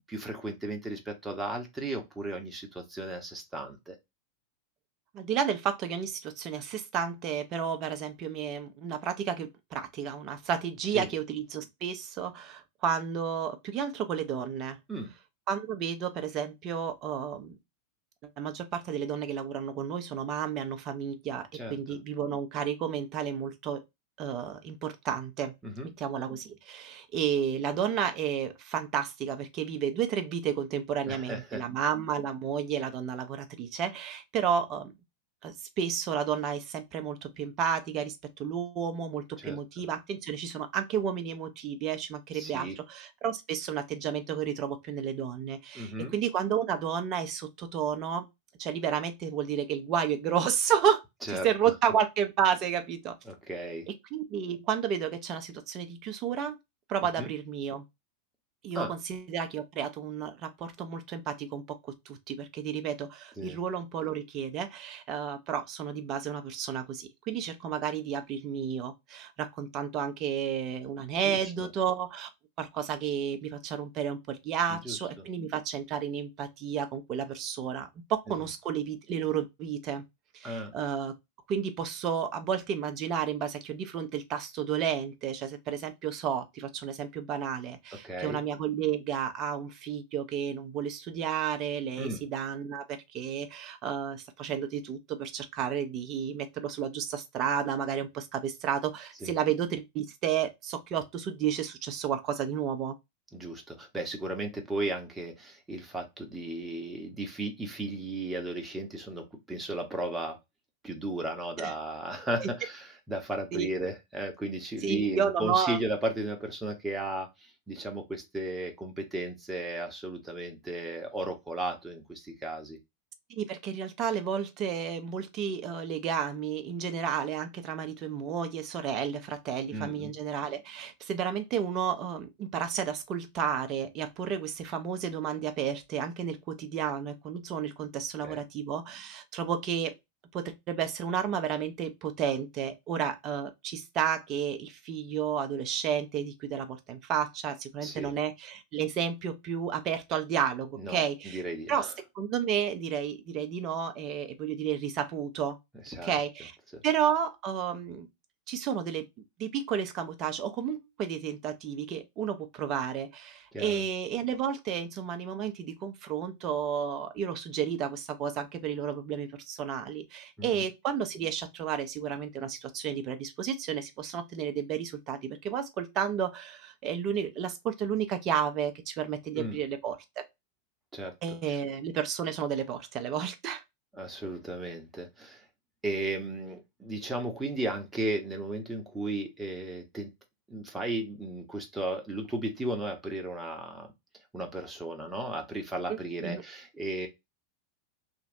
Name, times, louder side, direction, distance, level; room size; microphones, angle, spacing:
voice 1, 0.1-3.9 10.9-11.1 14.9-15.1 21.5-21.7 25.6-25.9 31.1-31.6 39.4-39.8 42.3-42.8 45.7-46.1 51.3-51.7 53.3-53.9 57.2-57.3 58.7-58.9 63.4-63.6 71.2-71.7 74.7-75.3 80.4-80.8 88.0-88.4 92.0-92.2 99.2-99.3 103.3-110.4 110.8-122.8 129.7-130.1 138.2-138.4 147.8-148.1 150.8-151.9 155.8-156.1 156.7-156.8 163.5-163.8 170.4-170.7 179.4-179.6 180.9-181.1 183.9-185.4 185.8-190.1 190.5-193.9 194.3-197.1, right 1 dB, 10° right, 1.0 m, -35 dB
voice 2, 5.1-14.8 15.5-17.6 18.2-23.8 24.2-25.5 25.8-34.9 35.4-48.3 48.6-51.0 51.3-53.2 53.9-56.6 56.9-57.8 58.6-72.3 72.6-80.0 80.3-81.2 81.5-102.9 111.6-111.7 113.5-113.7 114.8-115.8 123.3-139.9 140.3-151.4 151.7-151.9 152.1-155.6 156.0-156.6 156.8-158.1 158.5-159.1 159.4-180.2 181.2-183.6 195.9-196.4, right 8 dB, 35° right, 0.6 m, -32 dB
3.0 x 2.5 x 2.6 m
figure-of-eight pair, 90°, 0 cm